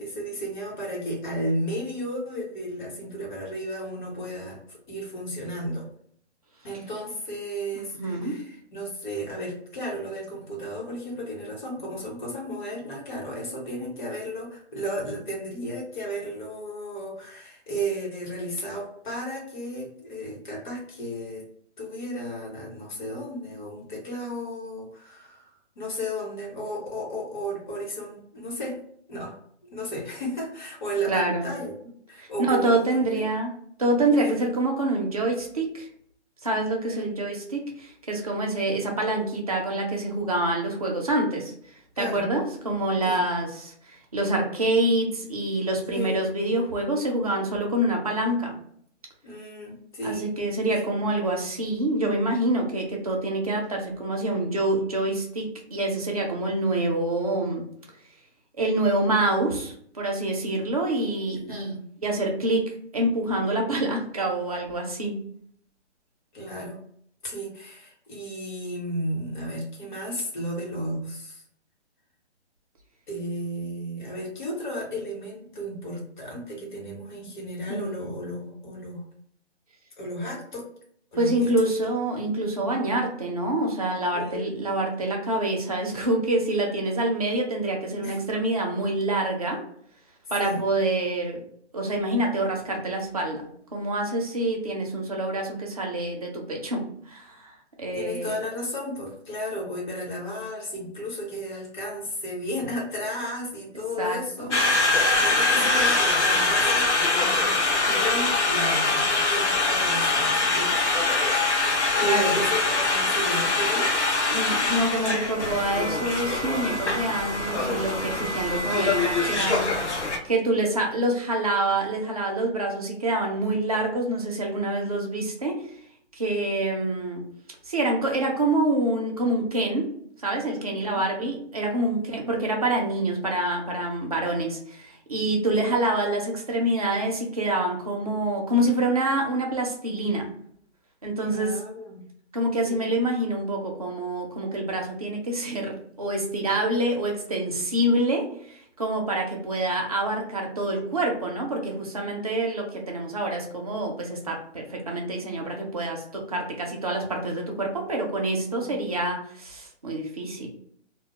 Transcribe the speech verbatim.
Ese diseñado para que al medio, desde la cintura para arriba, uno pueda ir funcionando. Entonces, uh-huh. no sé, a ver, claro, lo del computador, por ejemplo, tiene razón, como son cosas modernas, claro, eso tiene que haberlo, lo, lo tendría que haberlo eh, realizado para que eh, capaz que tuviera no sé dónde, o un teclado no sé dónde, o, o, o, o horizontal, no sé, no, no sé, o en la claro. pantalla. O no, todo tendría, todo tendría que ser como con un joystick. ¿Sabes lo que es el joystick? Que es como ese, esa palanquita con la que se jugaban los juegos antes. ¿Te acuerdas? Como las, los arcades y los primeros videojuegos se jugaban solo con una palanca. Sí. Así que sería como algo así. Yo me imagino que, que todo tiene que adaptarse como hacia un joy, joystick y ese sería como el nuevo, el nuevo mouse, por así decirlo, y, y, y hacer clic empujando la palanca o algo así. Claro, sí. Y a ver, ¿qué más? Lo de los... Eh, a ver, ¿qué otro elemento importante que tenemos en general o, lo, o, lo, o, lo, o los actos? Pues incluso, incluso bañarte, ¿no? O sea, lavarte, lavarte la cabeza es como que si la tienes al medio tendría que ser una extremidad muy larga para sí. poder, o sea, imagínate, o rascarte la espalda. ¿Cómo haces si tienes un solo brazo que sale de tu pecho? Tienes eh... toda la razón, pues claro, voy para lavarse, incluso que alcance bien atrás y todo Exacto. eso. No, como recordó a esos instrumentos de antes, los que existían los que tú les, los jalaba, les jalabas los brazos y quedaban muy largos, no sé si alguna vez los viste, que sí, eran, era como un, como un Ken, ¿sabes? El Ken y la Barbie, era como un Ken, porque era para niños, para, para varones, y tú le jalabas las extremidades y quedaban como, como si fuera una, una plastilina, entonces... Como que así me lo imagino un poco, como, como que el brazo tiene que ser o estirable o extensible, como para que pueda abarcar todo el cuerpo, ¿no? Porque justamente lo que tenemos ahora es como, pues está perfectamente diseñado para que puedas tocarte casi todas las partes de tu cuerpo, pero con esto sería muy difícil.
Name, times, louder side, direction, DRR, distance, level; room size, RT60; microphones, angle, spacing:
voice 1, 0.0-5.9 6.6-21.5 21.8-28.8 29.1-29.4 29.6-33.3 34.2-34.3 36.9-37.2 42.0-42.3 43.0-43.2 45.9-46.2 49.2-50.3 50.7-50.9 61.5-61.8 66.3-66.8 67.2-71.4 73.1-79.0 80.0-80.6 81.1-81.5 84.1-84.5 88.0-88.3 90.4-90.6 97.9-104.7 105.2-106.9 107.2-113.9 130.9-131.0 131.9-132.1 135.4-135.7 141.3-142.0 142.7-142.9 158.5-158.8, equal, 40° left, -3 dB, 0.9 m, -34 dB
voice 2, 8.0-8.4 31.1-31.5 32.2-33.5 33.8-35.9 36.4-41.5 42.0-48.5 50.0-57.6 58.6-65.2 77.7-78.1 81.2-89.6 90.3-91.4 91.7-97.5 97.8-98.3 104.0-104.5 105.6-105.7 112.0-112.4 114.3-125.7 126.1-127.2 127.6-129.9 130.2-140.3 141.0-141.6 142.3-160.5, right 1 dB, 35° right, 0 dB, 0.4 m, -26 dB
Conversation, 104.5-120.2, left 3 dB, 85° left, 0.8 m, -23 dB
2.1 x 2.0 x 2.9 m, 0.65 s
hypercardioid pair, 155°, 35 cm